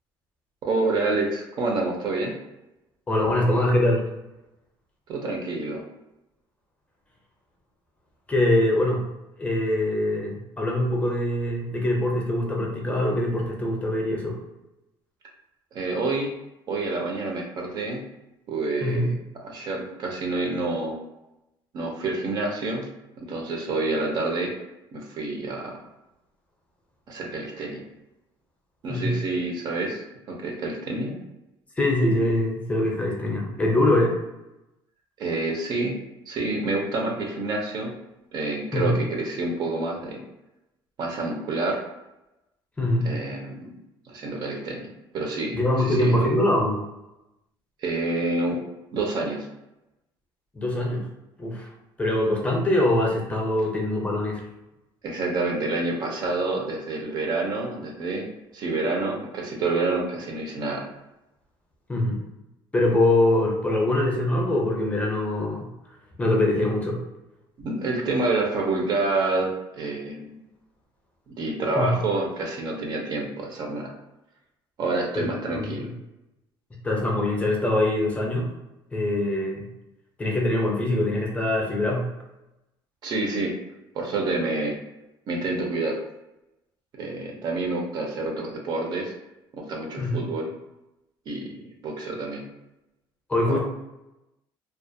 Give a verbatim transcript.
Hola Alex, ¿cómo andamos? ¿Todo bien? Hola, buenas Tomás, ¿qué tal? Todo tranquilo. Que bueno, eh, háblame un poco de, de qué deportes te gusta practicar o qué deportes te gusta ver y eso. Eh, hoy, hoy a la mañana me desperté, Ujú. pues ayer casi no, no, no fui al gimnasio, entonces hoy a la tarde me fui a hacer calistenia. No sé Ujú. si sabes lo que es calistenia. Sí, sí, sí, sé lo que es calistenia. Es duro, ¿eh? Eh, sí, sí, me gusta más que el gimnasio. Eh, creo Ujú. que crecí un poco más de masa muscular Ujú. eh, haciendo calistenia. Pero sí, ¿Llevas sí, mucho sí. tiempo eh, haciéndolo o no? eh, dos años. Dos años. Uf. ¿Pero constante o has estado teniendo parones? Exactamente, el año pasado, desde el verano, desde, sí, verano, casi todo el verano, casi no hice nada. Ujú. ¿Pero por, por alguna lesión o algo o porque en verano no te apetecía mucho? El tema de la facultad eh, y Ujú. trabajo, casi no tenía tiempo de hacer nada. Ahora estoy más tranquilo. Está, está muy bien, si has estado ahí dos años, eh, tienes que tener buen físico, tienes que estar fibrado. Sí, sí, por suerte me, me intento cuidar. Eh, también me gusta hacer otros deportes, me gusta mucho el Ujú. fútbol y boxeo también. Hoy justo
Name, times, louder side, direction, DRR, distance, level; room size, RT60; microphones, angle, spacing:
voice 1, 0.6-2.3 5.1-5.8 15.7-16.3 16.7-18.0 18.5-19.1 19.4-21.0 21.7-22.9 23.2-24.5 24.9-25.8 27.1-27.8 28.8-31.2 35.2-36.0 36.3-37.9 38.3-40.2 41.0-41.8 43.0-43.7 44.1-44.9 45.1-46.3 47.8-48.6 48.9-49.5 55.0-58.3 58.5-60.8 67.6-70.4 71.3-73.9 74.8-75.9 83.0-83.5 83.9-84.8 85.3-86.0 87.0-89.1 89.5-90.5 91.3-91.5 91.8-92.4 93.5-93.6, right 3 dB, 50° right, 1 dB, 0.5 m, -28 dB
voice 2, 3.1-4.0 8.3-9.1 9.4-14.3 18.8-19.1 28.9-29.1 31.8-34.1 38.7-39.0 42.8-43.1 45.5-46.8 50.5-51.1 51.4-51.7 52.0-54.4 61.9-62.2 62.7-65.6 66.2-67.0 71.8-71.9 75.2-75.3 75.5-75.8 76.8-78.5 78.9-79.7 80.2-82.1 90.0-90.2 93.3-93.6, left 1 dB, 15° left, -1 dB, 0.5 m, -23 dB
2.3 x 2.1 x 2.6 m, 0.93 s
cardioid pair, 140°, 9 cm